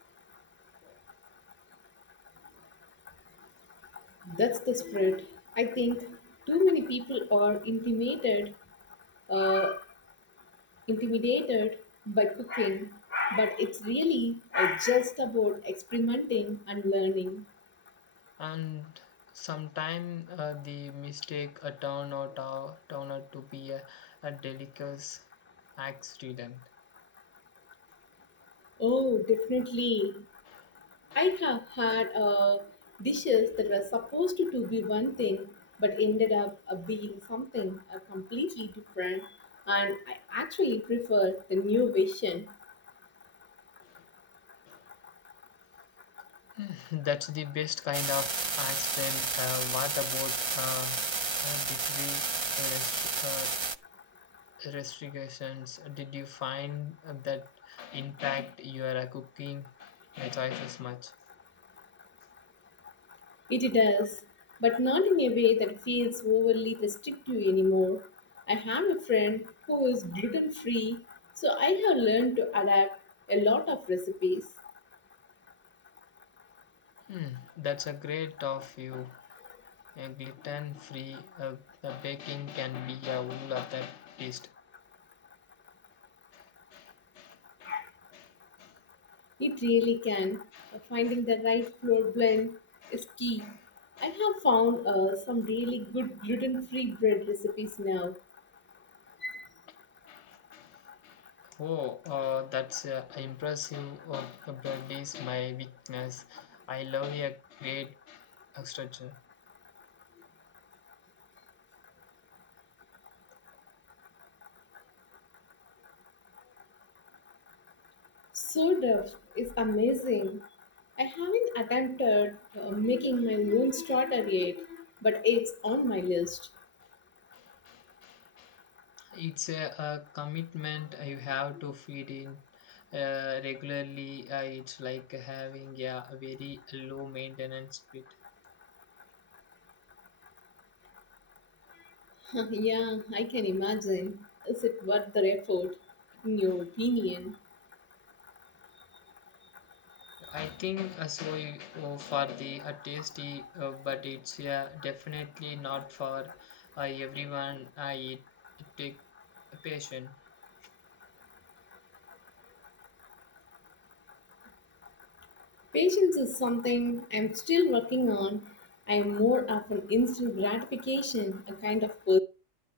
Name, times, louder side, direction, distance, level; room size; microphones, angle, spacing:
voice 1, 4.2-5.3 5.6-6.2 6.5-8.5 9.3-9.8 10.9-11.8 12.1-17.4 28.8-30.2 31.1-32.6 33.0-35.5 35.8-39.3 39.7-42.4 63.5-64.2 64.6-68.0 68.5-71.0 71.4-73.0 73.3-74.4 87.6-87.8 89.4-90.4 90.9-92.6 92.9-93.5 94.0-98.1 99.2-99.4 118.3-120.4 121.0-124.7 125.0-126.4 142.3-144.2 144.4-145.7 146.2-147.3 150.2-150.3 165.7-168.5 168.9-172.2, left 3 dB, 10° left, 0.7 m, -28 dB
voice 2, 18.4-25.3 25.8-26.7 30.5-30.7 31.1-31.3 31.9-32.0 43.8-44.1 44.7-44.8 46.5-51.1 51.4-53.6 54.6-61.1 77.1-79.2 80.0-84.5 86.3-87.8 88.1-88.8 90.5-91.2 92.8-93.0 93.4-93.5 94.0-94.2 100.1-108.3 108.5-109.2 116.4-116.5 127.3-128.6 129.0-138.1 146.1-146.3 150.2-158.2 158.6-159.0 159.5-160.2, left 10 dB, 65° left, 1.0 m, -37 dB
sound 1, 47.9-53.8, right 3 dB, 25° right, 0.7 m, -31 dB
12.0 x 9.4 x 4.5 m
omnidirectional pair, 1.3 m